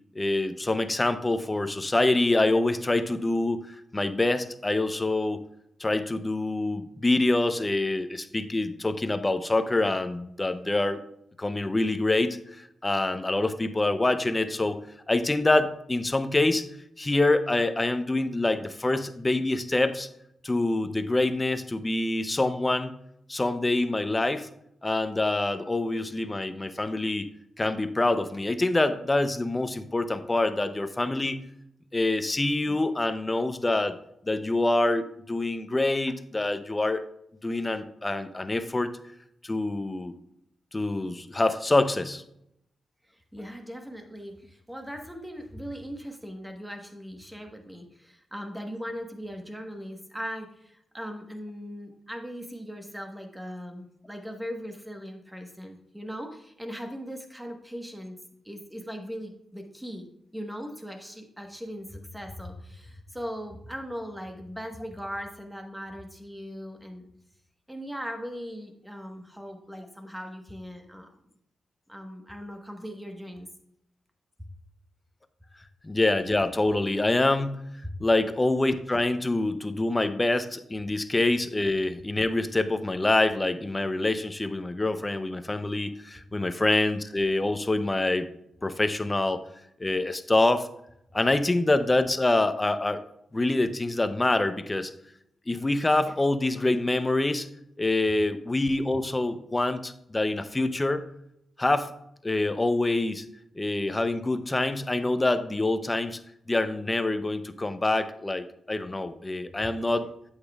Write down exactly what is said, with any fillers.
Uh, some example for society. I always try to do my best. I also try to do videos, uh, speaking, talking about soccer, and that they are becoming really great, and a lot of people are watching it. So I think that in some case here I, I am doing like the first baby steps to the greatness, to be someone someday in my life, and uh, obviously my, my family can be proud of me. I think that that is the most important part, that your family uh, see you and knows that that you are doing great, that you are doing an, an, an effort to to have success. Yeah, definitely. Well, that's something really interesting that you actually shared with me. Um, that you wanted to be a journalist. I um and I really see yourself like um like a very resilient person, you know, and having this kind of patience is is like really the key, you know, to actually achieving success. So so I don't know, like best regards and that matter to you, and and yeah, I really um hope like somehow you can um um I don't know, complete your dreams. Yeah, yeah, totally. I am like always trying to to do my best in this case, uh, in every step of my life, like in my relationship with my girlfriend, with my family, with my friends, uh, also in my professional uh, stuff. And I think that that's uh, are, are really the things that matter, because if we have all these great memories, uh, we also want that in a future have uh, always uh, having good times. I know that the old times, they are never going to come back. Like I don't know, uh, I am not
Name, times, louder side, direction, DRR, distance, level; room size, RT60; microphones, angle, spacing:
voice 1, 0.2-5.4 5.8-11.0 11.4-14.8 15.1-16.7 17.0-20.1 20.4-23.0 23.3-24.5 24.8-27.3 27.6-31.4 31.9-34.0 34.3-37.1 37.4-38.9 39.4-40.1 40.7-42.2 75.8-77.6 78.0-88.3 88.6-89.4 89.8-90.7 91.1-93.0 93.3-94.9 95.5-97.5 97.8-101.0 101.6-101.9 102.2-103.2 103.6-106.2 106.5-110.1, left 2 dB, 20° left, 11 dB, 0.6 m, -26 dB
voice 2, 43.1-58.2 58.4-60.1 60.3-67.1 67.7-71.1 71.9-73.5 77.8-77.9, equal, 5° right, 4 dB, 1.2 m, -39 dB
8.4 x 8.1 x 2.4 m, 0.77 s
cardioid pair, 85°, 0 cm